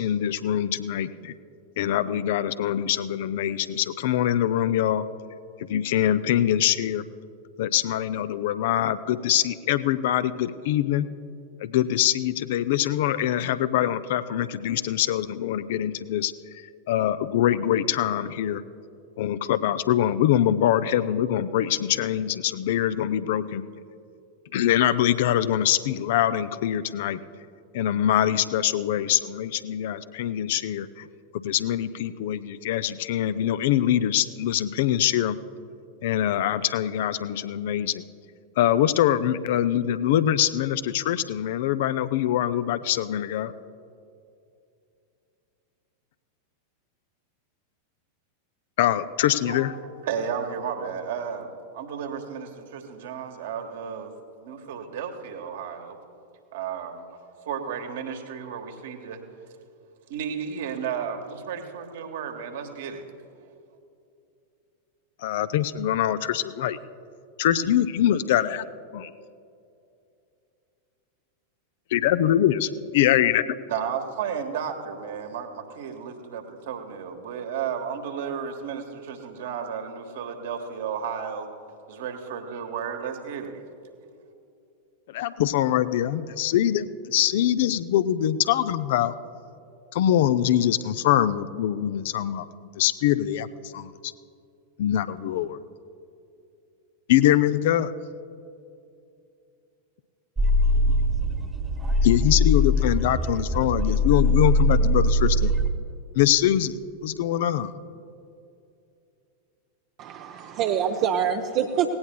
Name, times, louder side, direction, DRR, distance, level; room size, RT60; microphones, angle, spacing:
voice 1, 0.0-1.3 1.8-5.1 5.6-7.0 7.6-11.1 11.6-18.6 19.2-23.7 24.5-27.2 27.7-31.1 31.3-35.4 36.0-38.0 38.6-43.5 48.8-49.7 65.2-66.8 67.4-68.7 68.9-69.1 71.9-73.6 85.1-89.1 89.9-94.1 94.8-95.6 97.1-97.9 102.0-105.5 106.1-107.7, left 11 dB, 55° left, 13 dB, 0.4 m, -24 dB
voice 2, 50.0-54.1 54.4-56.0 56.5-57.2 57.4-59.2 60.1-63.0 73.7-81.5 81.9-83.6, right 7 dB, 55° right, 5 dB, 1.3 m, -33 dB
sound 1, 100.4-105.7, left 1 dB, 15° right, 1.1 m, -22 dB
voice 3, 110.0-111.9, right 8 dB, 40° right, 4 dB, 0.6 m, -25 dB
18.0 x 17.5 x 2.2 m, 2.6 s
figure-of-eight pair, 90°, 0 cm